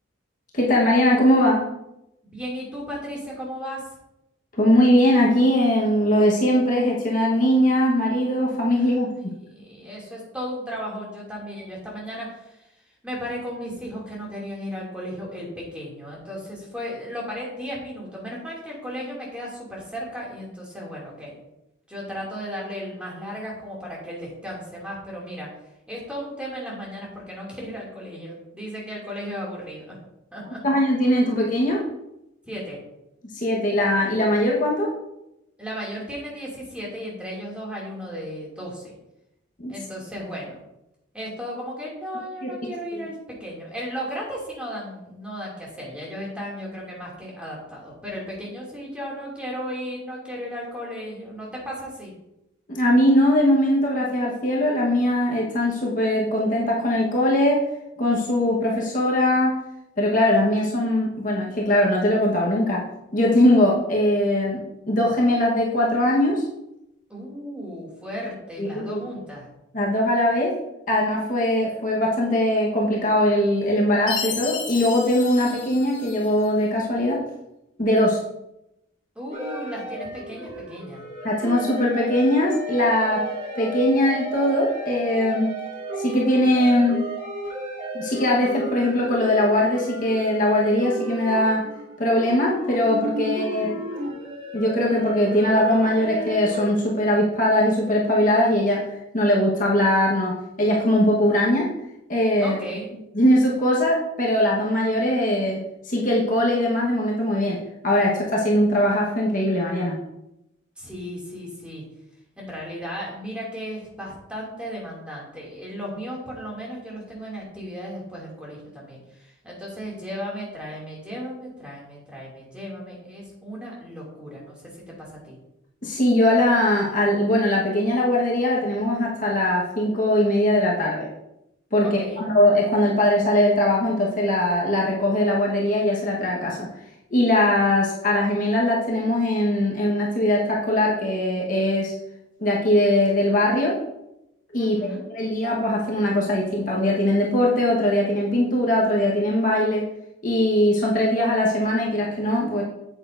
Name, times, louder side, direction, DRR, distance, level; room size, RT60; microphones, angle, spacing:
voice 1, 0.5-1.7 4.6-9.3 30.6-31.8 33.3-35.0 39.6-39.7 42.4-42.5 52.7-57.6 58.0-59.6 60.0-62.8 63.1-66.4 68.6-69.0 69.7-70.5 70.9-77.2 77.8-78.2 81.2-83.3 83.5-85.5 86.0-87.1 87.9-91.6 92.0-93.7 94.5-98.9 99.1-101.7 102.1-102.6 103.1-107.6 107.8-110.0 125.8-131.1 131.7-136.7 137.1-141.9 142.4-143.8 144.5-149.9 150.2-152.6, left 1 dB, 40° left, -3 dB, 1.2 m, -21 dB
voice 2, 2.2-3.8 8.8-12.7 13.0-21.4 21.9-25.5 25.9-30.0 30.3-30.6 32.5-32.8 35.6-38.9 39.7-40.6 41.1-52.1 67.1-69.5 79.2-81.0 93.5-93.8 102.4-102.9 110.8-111.8 112.4-125.4 131.8-132.2 144.6-145.0, equal, 5° right, -4 dB, 2.4 m, -35 dB
Chime, 74.1-76.5, left 6 dB, 65° left, 1.7 m, -33 dB
sound 1, 79.3-96.6, right 1 dB, 35° right, 2.8 m, -33 dB
8.6 x 8.2 x 2.6 m, 0.87 s
head